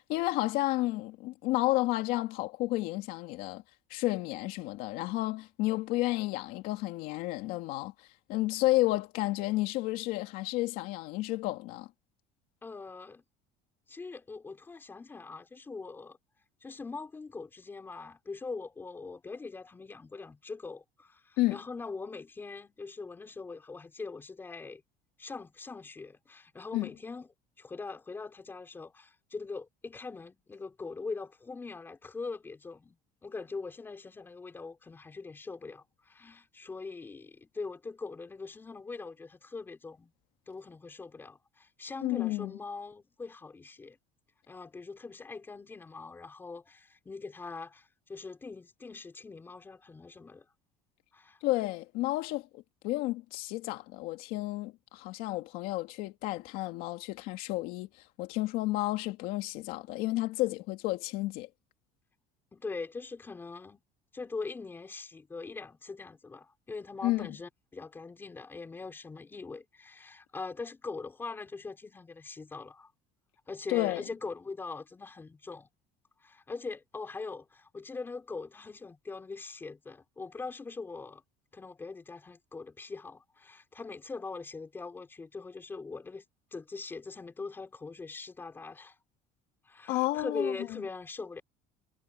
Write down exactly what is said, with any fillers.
因为好像猫的话，这样跑酷会影响你的睡眠什么的，然后你又不愿意养一个很粘人的猫，嗯，所以我感觉你是不是还是想养一只狗呢？呃，其实我我突然想起来啊，就是我就是猫跟狗之间嘛，比如说我我我表姐家他们养过两只狗，然嗯后呢，我每天就是我那时候我我还记得我是在上上学，然后我每嗯。天回到回到他家的时候，就那个一开门，那个狗的味道扑面而来，特别重。我感觉我现在想想那个味道，我可能还是有点受不了。所以对我对狗的那个身上的味道，我觉得它特别重，都我可能会受不了。相对来说，嗯猫会好一些。呃，比如说特别是爱干净的猫，然后你给它就是定定时清理猫砂盆啊什么的。对，猫是不用洗澡的。我听好像我朋友去带他的猫去看兽医，我听说猫是不用洗澡的，因为它自己会做清洁。对，就是可能最多一年洗个一两次这样子吧，因为它猫本嗯身比较干净的，也没有什么异味。呃，但是狗的话呢，就需要经常给它洗澡了，而且而且对，狗的味道真的很重。而且哦，还有，我记得那个狗它很喜欢叼那个鞋子，我不知道是不是我，可能我表姐家它狗的癖好，它每次都把我的鞋子叼过去，最后就是我那个整只鞋子上面都是它的口水，湿哒哒的，特别特别哦，让人受不了。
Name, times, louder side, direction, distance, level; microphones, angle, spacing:
voice 1, 0.1-3.6 3.9-7.9 8.3-11.9 21.4-21.6 26.7-26.9 42.0-42.6 51.4-57.9 58.2-61.5 67.0-67.3 73.7-74.0 89.9-90.8, left 18 dB, 65° left, 2.4 m, -31 dB
voice 2, 12.6-13.2 13.9-16.2 16.6-24.8 25.2-27.3 27.6-33.0 33.2-40.1 40.5-44.0 44.5-50.4 51.1-51.4 62.5-63.8 64.1-72.9 73.5-75.7 76.2-81.2 81.5-86.3 86.5-89.0 89.7-91.4, left 4 dB, 15° left, 5.8 m, -42 dB
cardioid pair, 180°, 16 cm